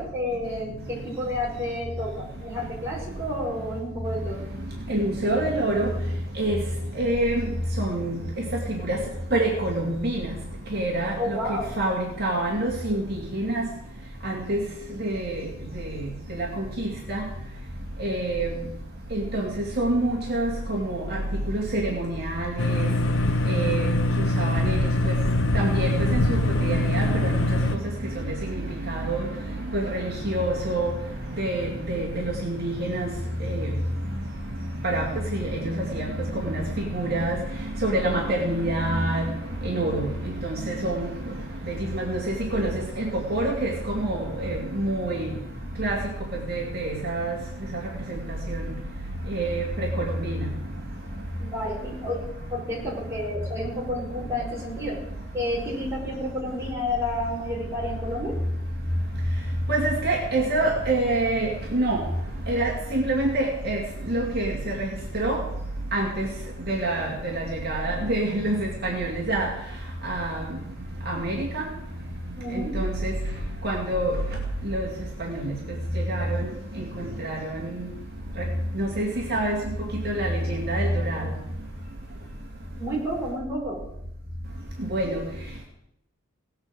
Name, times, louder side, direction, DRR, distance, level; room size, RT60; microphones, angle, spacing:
voice 1, 0.0-4.5 11.2-11.7 51.4-52.2 52.5-55.0 55.3-58.4 72.4-72.8 82.8-83.8, left 1 dB, 15° right, -5 dB, 5.6 m, -30 dB
voice 2, 4.9-5.9 6.4-6.6 7.0-7.3 7.8-8.1 8.9-9.0 9.3-10.3 10.7-11.1 11.8-13.0 13.3-13.6 14.2-14.6 15.0-15.3 16.6-16.7 17.1-17.2 18.0-18.5 19.1-19.5 19.8-21.0 21.5-22.9 23.5-23.8 24.4-24.8 25.5-27.3 28.5-28.6 28.9-29.2 29.7-30.9 31.4-33.1 34.8-35.1 35.3-35.5 36.0-36.1 36.9-37.4 37.8-39.2 39.7-40.0 40.7-40.9 41.9-42.2 42.5-42.7 43.3-43.7 44.0-44.2 44.4-45.2 45.8-46.0 46.5-47.3 49.3-49.6 59.7-62.0 62.5-63.8 64.1-64.5 64.8-64.9 65.1-65.4 65.9-66.3 66.7-67.1 67.6-69.5 70.0-70.3 71.1-71.6 72.7-73.1 73.6-74.1 74.7-74.8 76.1-76.2 77.2-77.4 78.8-79.6 80.1-80.3 80.7-81.2 84.9-85.0, right 2 dB, 45° right, -2 dB, 2.6 m, -26 dB
sound 1, 22.6-27.8, left 1 dB, 60° left, 0.9 m, -23 dB
18.0 x 8.6 x 7.7 m, 0.80 s
head